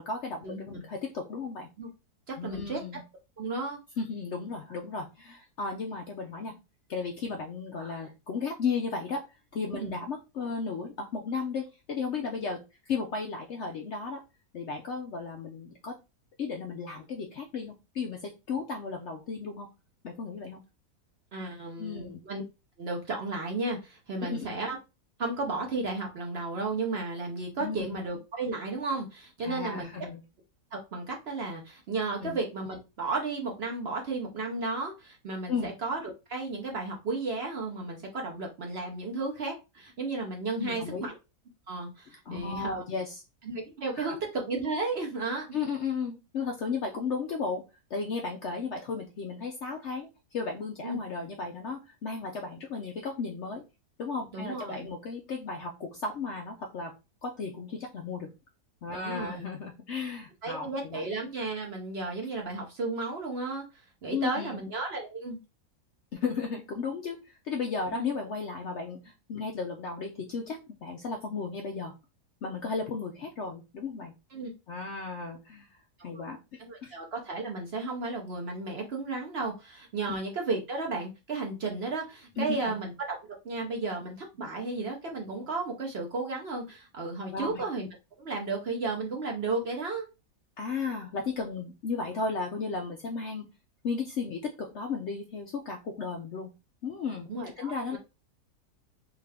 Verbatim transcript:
có cái động lực để mình có thể tiếp tục, đúng không bạn? Chắc là mình stress áp lực luôn đó. Đúng rồi, đúng rồi. À, nhưng mà cho mình hỏi nha, tại vì khi mà bạn gọi là cũng gap year như vậy đó, thì mình đã mất uh, nửa uh, một năm đi. Thế thì không biết là bây giờ khi mà quay lại cái thời điểm đó đó, thì bạn có gọi là mình có ý định là mình làm cái việc khác đi không? Ví dụ mình sẽ chú tâm vào lần đầu tiên luôn không? Bạn có nghĩ vậy không? À, ừ. Mình được chọn lại nha, thì mình sẽ không có bỏ thi đại học lần đầu đâu, nhưng mà làm gì có chuyện mà được quay lại, đúng không? Cho nên là mình thật bằng cách đó là nhờ cái việc mà mình bỏ đi một năm, bỏ thi một năm đó mà mình ừ. sẽ có được cái những cái bài học quý giá hơn, mà mình sẽ có động lực mình làm những thứ khác, giống như là mình nhân hai sức mạnh. Ờ, thì oh, yes. theo cái hướng tích cực như thế đó. Ừ, ừ, ừ. Nhưng thật sự như vậy cũng đúng chứ bộ. Tại vì nghe bạn kể như vậy thôi mình thì mình thấy sáu tháng khi mà bạn bươn chải ngoài đời như vậy là nó mang lại cho bạn rất là nhiều cái góc nhìn mới, đúng không? Mang lại cho bạn một cái cái bài học cuộc sống mà nó thật là có tiền cũng chưa chắc là mua được. À. Thấy nó giá trị lắm nha. Mình giờ giống như là bài học xương máu luôn á. Nghĩ ừ. tới là mình nhớ là cũng đúng chứ. Thế thì bây giờ đó, nếu bạn quay lại mà bạn ngay từ lần đầu đi thì chưa chắc bạn sẽ là con người ngay bây giờ, mà mình có thể là con người khác rồi, đúng không bạn? Ừ. À, hay quá. Bây giờ có thể là mình sẽ không phải là người mạnh mẽ cứng rắn đâu. Nhờ những cái việc đó đó bạn, cái hành trình đó đó, cái ừ. uh, mình có động lực nha. Bây giờ mình thất bại hay gì đó, cái mình cũng có một cái sự cố gắng hơn. Ừ, hồi wow. trước đó, thì mình cũng làm được, thì giờ mình cũng làm được vậy đó. À, là chỉ cần như vậy thôi là coi như là mình sẽ mang nguyên cái suy nghĩ tích cực đó mình đi theo suốt cả cuộc đời mình luôn. Ừ, đúng rồi, tính ra đó.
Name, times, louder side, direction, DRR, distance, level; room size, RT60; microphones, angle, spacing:
voice 1, 0.0-1.7 2.4-3.0 4.0-6.6 6.9-9.2 9.5-14.2 14.5-15.9 16.4-19.7 20.0-20.6 21.8-22.2 24.2-24.6 27.6-28.0 29.4-30.2 32.2-32.4 35.5-35.7 40.6-41.1 42.3-43.2 43.9-44.2 45.5-53.6 54.0-56.9 57.2-58.3 58.8-61.0 64.1-64.6 66.1-71.9 72.4-74.1 74.7-75.7 76.0-77.0 80.1-80.2 82.4-82.8 87.3-87.6 90.6-93.5 93.8-96.5 96.8-97.3 97.6-98.0, left 4 dB, 65° left, 2 dB, 0.7 m, -34 dB
voice 2, 2.3-2.8 3.4-3.8 9.8-10.0 21.3-22.4 22.8-24.8 25.2-29.9 30.7-41.2 41.7-42.9 43.4-45.5 50.8-51.0 54.3-54.9 58.9-59.4 60.4-65.4 68.0-68.1 74.3-74.5 76.6-83.2 83.4-87.9 88.2-90.0 97.3-98.0, right 3 dB, 55° right, 0 dB, 0.8 m, -33 dB
3.6 x 2.4 x 3.3 m, 0.27 s
omnidirectional pair, 1.7 m